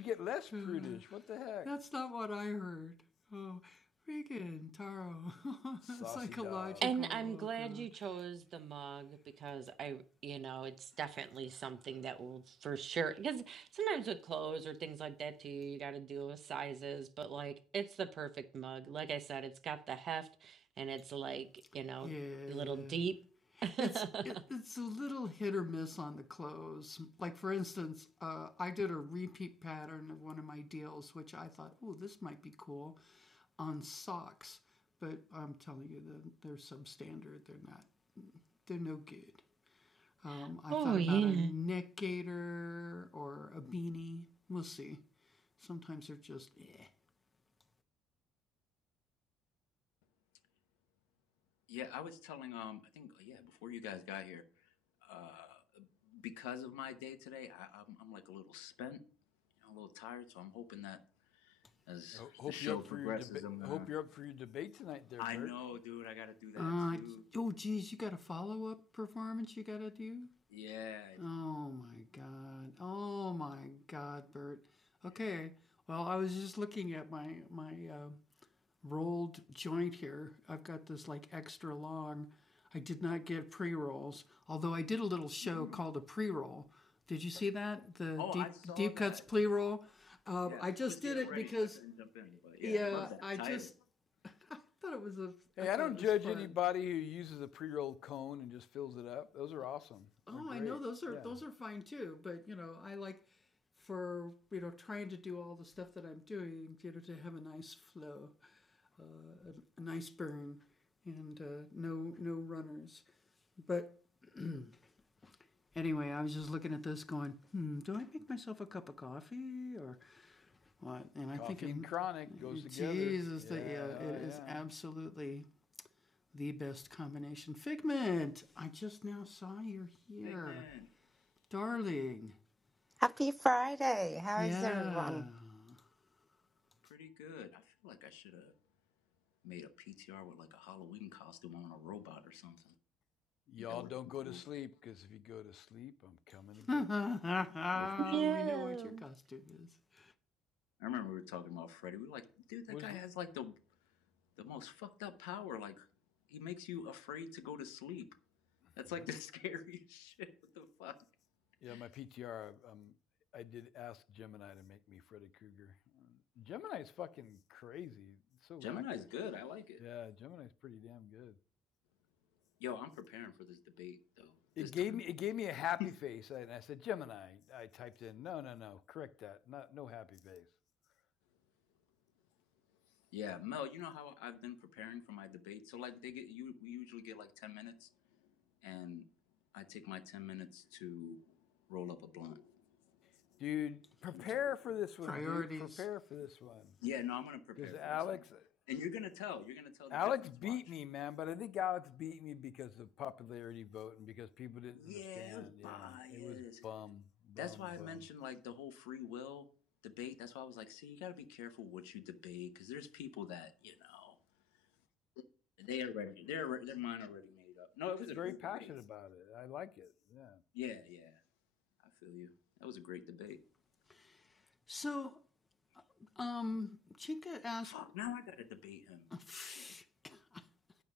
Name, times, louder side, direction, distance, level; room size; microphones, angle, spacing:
voice 1, 0.0-1.7 5.8-6.8 62.1-63.3 63.6-65.5 95.6-100.8 101.1-101.3 121.3-123.2 123.4-124.6 143.5-146.7 152.7-153.0 161.6-162.9 163.3-168.2 168.4-169.0 169.8-171.4 174.6-180.5 193.4-196.7 197.6-198.4 199.9-208.0 218.1-220.4, left 11 dB, 65° left, 0.5 m, -42 dB
voice 2, 0.5-1.0 1.6-2.9 3.3-7.9 22.0-23.0 23.8-23.9 24.3-34.6 35.0-37.8 38.2-38.3 38.7-39.3 40.2-45.0 45.6-46.9 66.6-67.1 67.3-70.3 71.2-74.6 75.0-75.5 75.9-78.2 78.8-82.3 82.7-88.5 88.8-91.8 92.6-93.7 94.2-95.9 96.2-96.4 100.3-103.2 103.8-108.6 109.0-110.6 111.1-113.0 113.6-113.9 114.3-114.7 115.2-115.3 115.7-120.5 120.8-121.8 122.5-125.4 126.3-130.6 131.5-132.3 134.4-135.8 146.6-149.7 149.9-150.1 195.0-195.8 223.9-224.2 224.7-225.2 226.2-227.7 229.1-230.4, left 3 dB, 25° left, 0.8 m, -41 dB
voice 3, 6.8-21.5 21.7-22.1 22.5-23.2 23.6-24.2 40.3-41.5 148.0-149.0, right 7 dB, 55° right, 0.8 m, -39 dB
voice 4, 51.7-54.4 55.0-59.0 59.6-61.0 61.4-61.6 61.9-63.9 65.2-67.2 70.5-71.2 75.0-75.3 85.4-85.8 88.2-89.2 90.4-93.7 130.2-130.9 136.9-138.5 139.4-142.7 143.6-143.9 144.2-144.4 147.7-148.1 150.8-153.6 154.4-155.9 156.3-158.1 158.8-160.3 160.5-160.9 161.7-161.9 168.6-169.8 172.6-175.0 183.1-187.9 188.6-189.1 189.5-191.4 191.7-192.6 194.1-194.4 196.8-198.0 198.7-200.1 200.4-200.6 204.7-206.7 207.4-209.5 209.8-214.2 215.6-218.7 220.5-221.2 222.0-222.3 222.6-223.4 227.6-229.8, left 9 dB, 85° left, 0.9 m, -45 dB
voice 5, 133.0-135.3, equal, 5° right, 0.3 m, -34 dB
9.2 x 5.4 x 6.1 m
hypercardioid pair, 65°, 0 cm